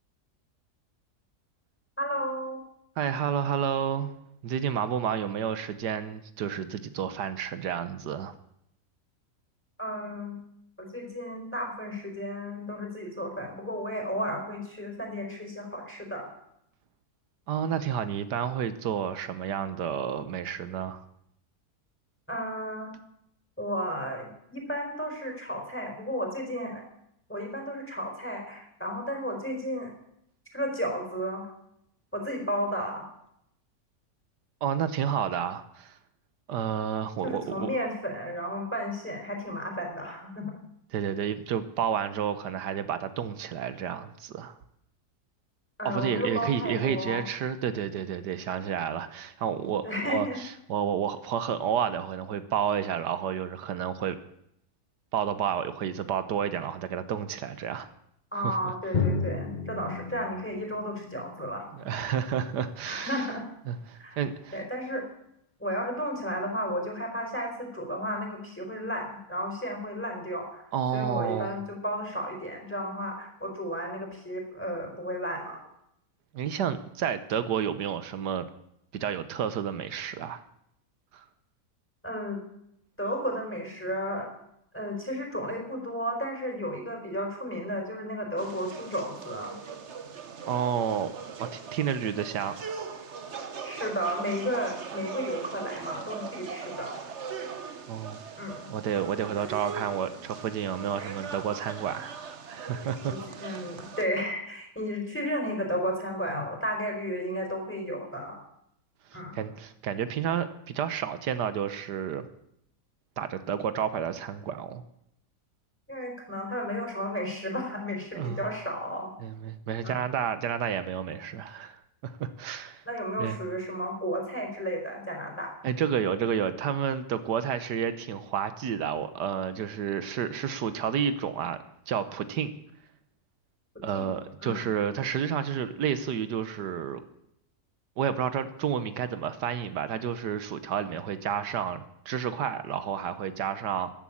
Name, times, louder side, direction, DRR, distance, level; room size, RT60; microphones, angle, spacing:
voice 1, 2.0-2.6 9.8-10.4 10.8-16.3 22.3-23.0 23.6-26.8 27.3-29.9 30.5-31.4 32.1-33.0 37.2-40.5 45.8-47.2 49.8-50.4 58.3-61.7 62.8-63.5 64.0-64.2 64.5-65.0 65.6-70.6 70.9-75.6 82.0-82.4 83.0-84.3 84.7-89.5 93.6-96.9 98.4-98.7 103.0-108.4 109.1-109.4 115.9-119.1 119.8-120.0 122.8-125.5 133.9-134.1 134.4-134.7, equal, 5° left, 3 dB, 4.3 m, -33 dB
voice 2, 3.0-4.1 4.4-8.3 17.5-21.0 34.6-36.0 36.5-37.7 40.9-44.5 45.8-54.2 55.1-57.9 58.4-58.6 61.7-63.3 63.7-64.6 70.7-71.6 76.3-78.4 78.9-80.4 81.1-81.2 90.5-91.1 91.4-92.8 97.9-98.2 98.7-102.2 102.5-103.7 109.1-112.3 113.2-114.8 118.1-118.4 119.2-122.8 123.2-123.4 125.6-131.6 131.9-132.5 133.8-137.0 138.0-143.9, right 8 dB, 85° right, 12 dB, 1.5 m, -30 dB
Drum, 58.9-62.5, left 4 dB, 30° left, 1.2 m, -32 dB
sound 1, 88.4-104.1, right 6 dB, 45° right, 1.3 m, -40 dB
14.0 x 11.5 x 8.6 m, 0.77 s
omnidirectional pair, 1.7 m